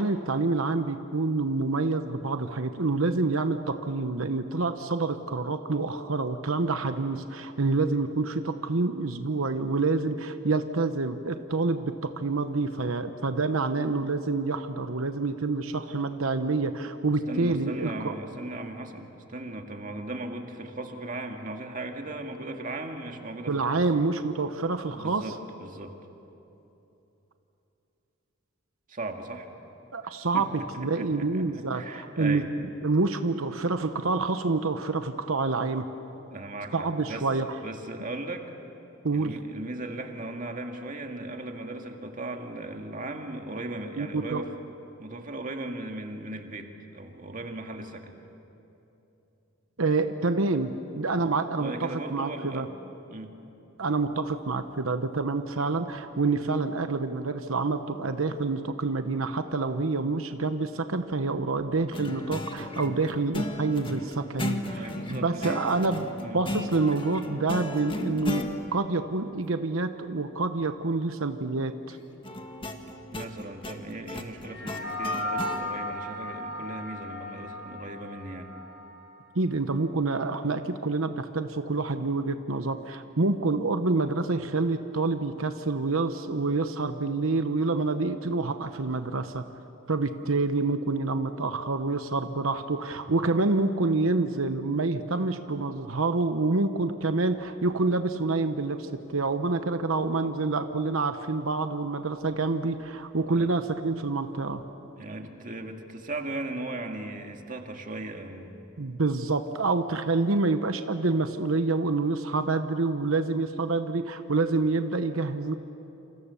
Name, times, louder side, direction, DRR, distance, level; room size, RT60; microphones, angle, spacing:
voice 1, 0.0-18.1 23.5-25.2 29.9-30.5 30.8-35.9 36.7-37.5 39.0-39.3 44.0-44.4 49.8-52.7 53.8-68.4 68.7-72.0 79.3-89.4 89.9-104.6 108.8-115.5, right 3 dB, 90° right, 8 dB, 1.0 m, -27 dB
voice 2, 17.3-23.9 24.9-26.0 28.9-29.5 30.0-32.5 36.3-37.3 37.6-38.5 39.1-44.5 45.0-48.2 51.6-52.7 53.1-53.4 64.7-65.6 66.2-66.4 73.1-78.5 103.3-103.5 105.0-108.6, right 2 dB, 40° right, 4 dB, 2.1 m, -37 dB
sound 1, 61.9-68.5 72.2-75.6, left 1 dB, 25° left, 1.7 m, -35 dB
sound 2, 74.5-79.1, left 1 dB, 90° left, 6.4 m, -35 dB
28.5 x 28.0 x 7.1 m, 3.0 s
head